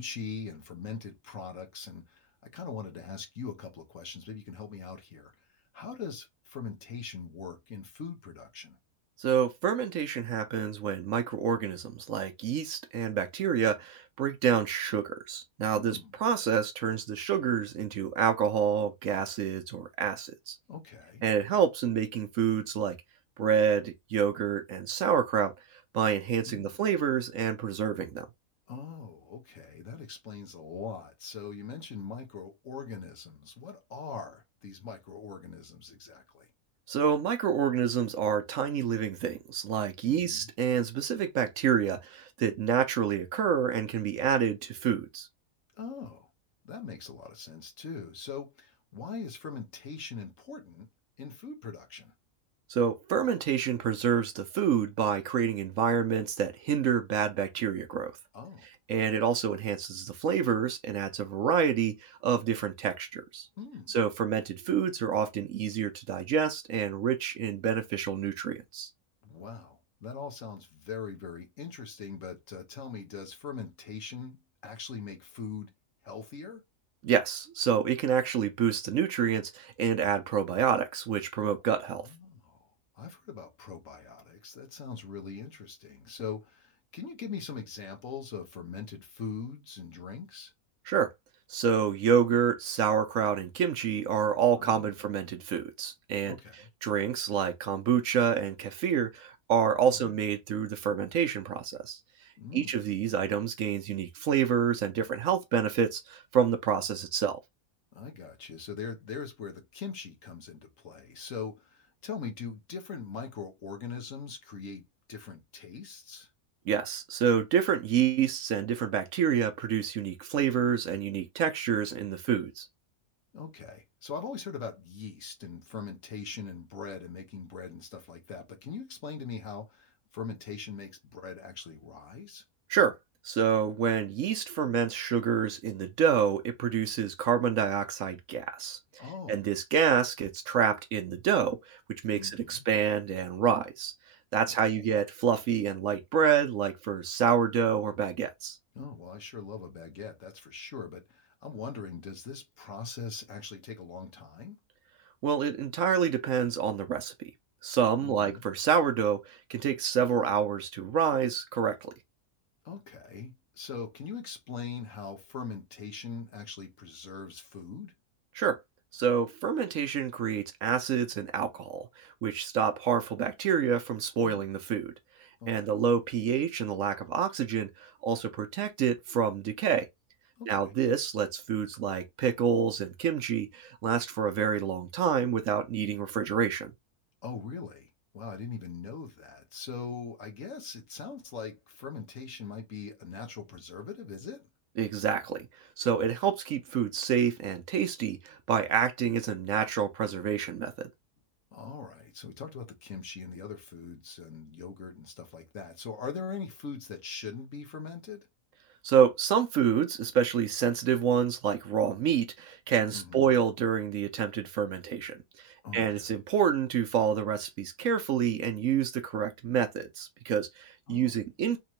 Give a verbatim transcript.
kimchi and fermented products, and I kind of wanted to ask you a couple of questions. Maybe you can help me out here. How does fermentation work in food production? So, fermentation happens when microorganisms like yeast and bacteria break down sugars. Now, this Hmm. process turns the sugars into alcohol, gases, or acids. Okay. And it helps in making foods like bread, yogurt, and sauerkraut by enhancing the Mm. flavors and preserving them. Oh, okay. That explains a lot. So you mentioned microorganisms. What are these microorganisms exactly? So, microorganisms are tiny living things like Hmm. yeast and specific bacteria that naturally occur and can be added to foods. Oh, that makes a lot of sense too. So why is fermentation important in food production? So, fermentation preserves the food by creating environments that hinder bad bacteria growth. Oh, And it also enhances the flavors and adds a variety of different textures. hmm. So, fermented foods are often easier to digest and rich in beneficial nutrients. Wow. That all sounds very, very interesting, but uh, tell me, does fermentation actually make food healthier? Yes, so it can actually boost the nutrients and add probiotics, which promote gut health. Oh, I've heard about probiotics. That sounds really interesting. So, can you give me some examples of fermented foods and drinks? Sure. So, yogurt, sauerkraut, and kimchi are all common Mm, fermented foods, and okay. drinks like kombucha and kefir are also made through the fermentation process. Each of Mm. these items gains unique flavors and different health benefits from the process itself. I got you. So there, there's where the kimchi comes into play. So tell me, do different microorganisms create different tastes? Yes, so different yeasts and different bacteria produce unique flavors and unique textures in the foods. Okay. So I've always heard about yeast and fermentation and bread and making bread and stuff like that. But can you explain to me how fermentation makes bread actually rise? Sure. So, when yeast ferments sugars in the dough, it produces carbon dioxide gas. And Oh. this gas gets trapped in the dough, which makes it Hmm. expand and rise. That's how you Okay. get fluffy and light bread, like for sourdough or baguettes. Oh, well, I sure love a baguette, that's for sure. But I'm wondering, does this process actually take a long time? Well, it entirely depends on the recipe. Some, like Hmm. for sourdough, can take several hours to rise correctly. Okay. So, can you explain how fermentation actually preserves food? Sure. So, fermentation creates acids and alcohol, which stop harmful bacteria from spoiling the food. And the Okay. low pH and the lack of oxygen also protect it from decay. Now, Okay. this lets foods like pickles and kimchi last for a very long time without needing refrigeration. Oh, really? Wow, I didn't even know that. So, I guess it sounds like fermentation might be a natural preservative, is it? Exactly. So, it helps keep food safe and tasty by acting as a natural preservation method. All right. So, we talked about the kimchi and the other foods and yogurt and stuff like that. So, are there any foods that shouldn't be fermented? So, some foods, especially sensitive ones like raw meat, can Hmm. spoil during the attempted fermentation. And it's Okay. important to follow the recipes carefully and use the correct methods because using Oh.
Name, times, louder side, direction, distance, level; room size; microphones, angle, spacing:
voice 1, 0.0-5.3 5.7-8.8 15.8-16.1 20.7-21.2 26.5-26.7 28.7-36.5 40.0-40.5 45.8-46.3 46.6-50.9 51.2-52.1 58.3-58.7 63.6-64.0 69.2-75.7 76.0-76.6 82.0-82.6 82.9-90.5 94.6-94.9 96.3-96.7 99.9-100.2 102.4-102.8 107.9-114.8 115.1-116.3 123.3-132.4 139.0-139.4 142.1-142.6 144.5-145.0 148.7-154.6 158.0-158.4 162.6-167.9 174.2-174.5 175.4-175.8 180.4-180.7 187.2-194.4 201.5-208.3 212.9-213.3 215.6-216.2 220.9-221.2, left 6 dB, 65° left, 1.3 m, -41 dB
voice 2, 9.2-20.6 21.2-23.0 23.4-25.5 25.9-28.3 36.9-45.3 52.7-58.1 58.9-63.5 63.9-68.9 77.0-82.0 90.9-91.1 91.5-96.4 96.8-102.0 102.5-107.4 116.7-122.7 132.7-132.9 133.2-138.8 139.3-143.9 144.3-148.6 155.2-157.1 157.6-161.9 168.3-168.6 168.9-174.9 175.5-179.9 180.5-186.7 194.8-195.5 195.8-200.9 208.8-221.6, right 8 dB, 65° right, 1.0 m, -28 dB
3.6 x 3.0 x 2.9 m
omnidirectional pair, 1.5 m